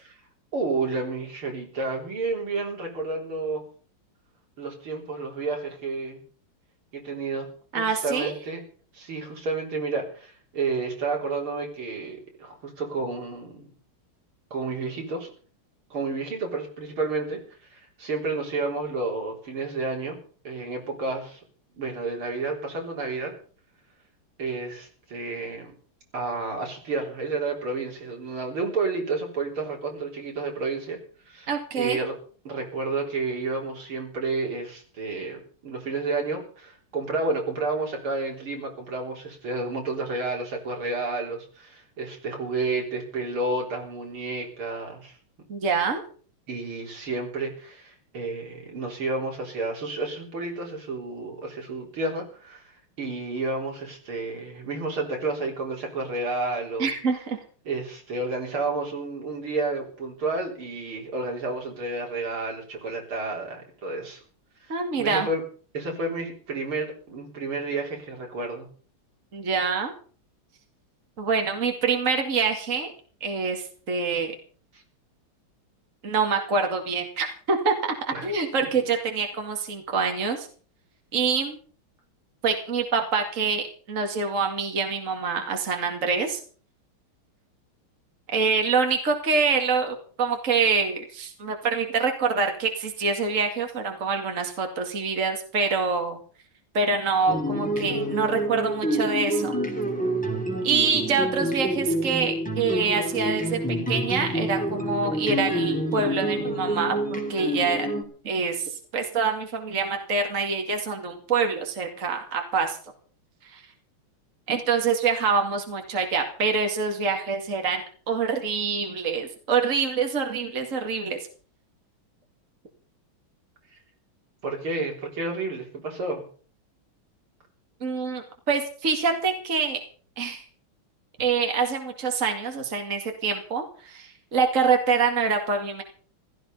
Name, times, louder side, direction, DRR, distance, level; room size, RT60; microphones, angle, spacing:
voice 1, 0.5-3.7 4.6-6.2 6.9-7.5 7.7-8.6 8.9-13.7 14.5-15.3 15.9-20.2 20.4-21.4 21.8-23.3 24.4-25.7 26.1-31.0 31.3-31.5 31.7-32.1 32.4-45.2 46.5-56.9 57.6-64.2 64.6-65.4 65.7-68.7 74.7-74.8 78.1-78.3 78.6-78.7 124.4-126.2, right 3 dB, 80° right, 1 dB, 4.7 m, -30 dB
voice 2, 7.7-8.3 31.5-32.0 45.5-46.0 56.8-57.4 64.7-65.3 69.3-69.9 71.2-72.9 73.2-74.3 76.0-80.5 81.1-81.6 82.4-86.4 88.3-96.2 96.7-99.5 100.6-103.6 103.9-107.9 108.2-112.8 113.5-113.6 114.5-121.2 127.8-129.8 130.2-130.4 131.2-135.8, right 5 dB, 35° right, 4 dB, 2.5 m, -25 dB
sound 1, 97.3-108.0, right 1 dB, 5° left, 3.0 m, -28 dB
16.0 x 14.0 x 5.5 m, 0.43 s
omnidirectional pair, 2.3 m